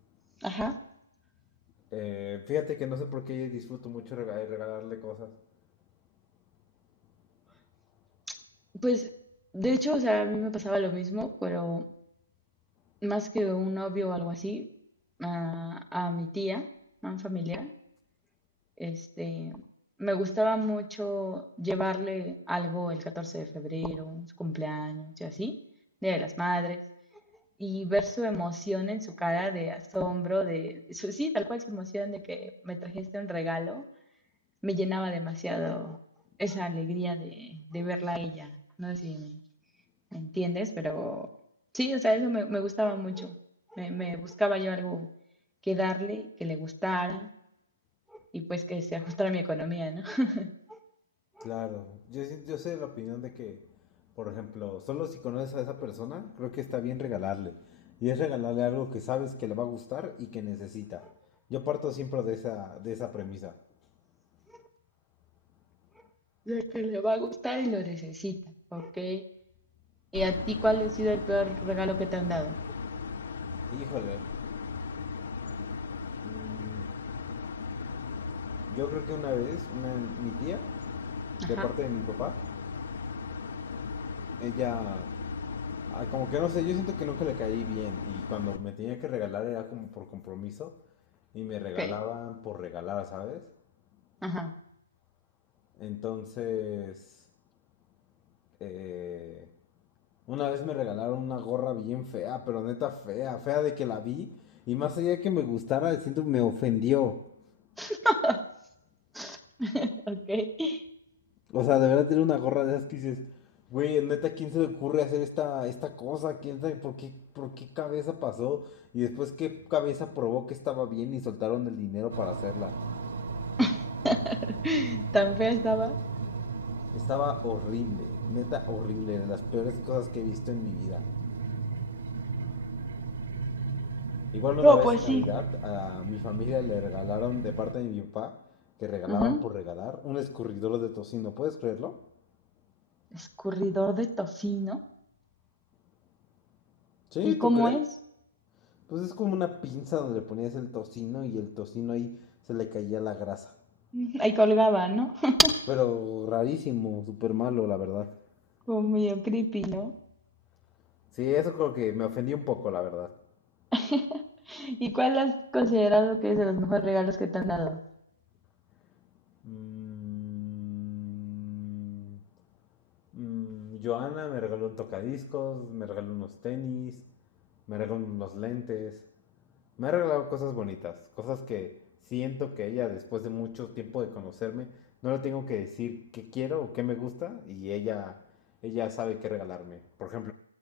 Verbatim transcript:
Ajá. Eh, fíjate que no sé por qué disfruto mucho rega- regalarle cosas. Pues, de hecho, o sea, a mí me pasaba lo mismo, pero más que un novio o algo así, a, a mi tía, a un familiar, este, me gustaba mucho llevarle algo el catorce de febrero, su cumpleaños y así, Día de las Madres, y ver su emoción en su cara de asombro, de, su, sí, tal cual su emoción de que me trajiste un regalo, me llenaba demasiado esa alegría de, de verla a ella. No sé si me, me entiendes, pero sí, o sea, eso me, me gustaba mucho. Me, me buscaba yo algo que darle, que le gustara y pues que se ajustara a mi economía, ¿no? Claro, yo, sí- yo sé la opinión de que, por ejemplo, solo si conoces a esa persona, creo que está bien regalarle. Y es regalarle algo que sabes que le va a gustar y que necesita. Yo parto siempre de esa, de esa premisa. De que le va a gustar y lo necesita, ¿ok? ¿Y a ti cuál ha sido el peor regalo que te han dado? Híjole, mm, yo creo que una vez, una, mi tía, de Ajá. parte de mi papá, ella, ah, como que no sé, yo siento que nunca le caí bien. Y cuando me tenía que regalar era como por compromiso. Y me Ok. regalaban por regalar, ¿sabes? Ajá. Entonces, eh, una vez me regalaron una gorra bien fea, pero neta fea, fea de que la vi. Y más allá de que me gustara, siento que me ofendió. Ok. O sea, de verdad tiene una gorra de esas que dices, güey, neta, ¿quién se le ocurre hacer esta, esta cosa? ¿Quién sabe por qué, por qué cabeza pasó? Y después, ¿qué cabeza probó que estaba bien y soltaron el dinero para hacerla? ¿Tan fea estaba? Estaba horrible, neta horrible, de las peores cosas que he visto en mi vida. Igual una No, vez pues en sí. Navidad a mi familia le regalaron de parte de mi papá, que regalaban Ujú. por regalar, un escurridor de tocino, ¿puedes creerlo? Escurridor de tocino. ¿Y Sí, ¿tú cómo crees? es? Pues es como una pinza donde le ponías el tocino y el tocino ahí se le caía la grasa. Ahí colgaba, ¿no? Pero rarísimo, súper malo, la verdad. Como medio creepy, ¿no? Sí, eso creo que me ofendió un poco, la verdad. ¿Y cuál has considerado que es de los mejores regalos que te han dado? Mm, mm, Joana me regaló un tocadiscos, me regaló unos tenis, me regaló unos lentes. Me ha regalado cosas bonitas, cosas que siento que ella, después de mucho tiempo de conocerme, no le tengo que decir qué quiero o qué me gusta y ella, ella sabe qué regalarme. Por ejemplo.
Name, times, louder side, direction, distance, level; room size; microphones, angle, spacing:
voice 1, 0.4-0.8 8.3-8.4 8.8-9.1 9.5-11.8 13.0-14.6 15.2-16.7 17.0-17.7 18.8-19.6 20.0-25.5 26.0-26.8 27.6-33.8 34.6-36.0 36.4-39.4 40.1-41.3 41.7-43.3 43.7-45.1 45.6-47.3 48.3-50.8 51.4-51.5 66.5-68.4 68.7-69.2 70.1-72.6 81.4-81.7 91.8-92.0 94.2-94.5 107.8-108.4 109.1-110.8 123.6-126.0 134.6-135.2 139.1-139.4 143.1-144.8 147.2-147.8 153.9-155.5 158.7-159.9 163.7-167.8, equal, ahead, 1.3 m, -29 dB
voice 2, 1.9-5.4 51.4-53.6 54.2-61.1 61.5-63.6 73.7-74.3 76.2-76.9 78.7-80.7 81.5-82.5 84.4-85.1 85.9-90.8 91.3-93.5 95.8-97.2 98.6-99.5 100.3-107.3 111.5-113.4 113.7-122.8 126.9-131.1 134.3-138.5 138.8-142.1 147.1-147.8 148.9-153.5 155.7-158.2 161.1-163.2 169.4-172.2 173.1-177.0 177.7-179.1 179.8-188.2 188.6-190.3, left 11 dB, 15° left, 0.6 m, -32 dB
sound 1, 70.1-88.6, left 4 dB, 65° left, 1.5 m, -36 dB
sound 2, 122.1-137.7, right 4 dB, 70° right, 1.8 m, -34 dB
28.0 x 14.5 x 2.2 m
hypercardioid pair, 160°, 0 cm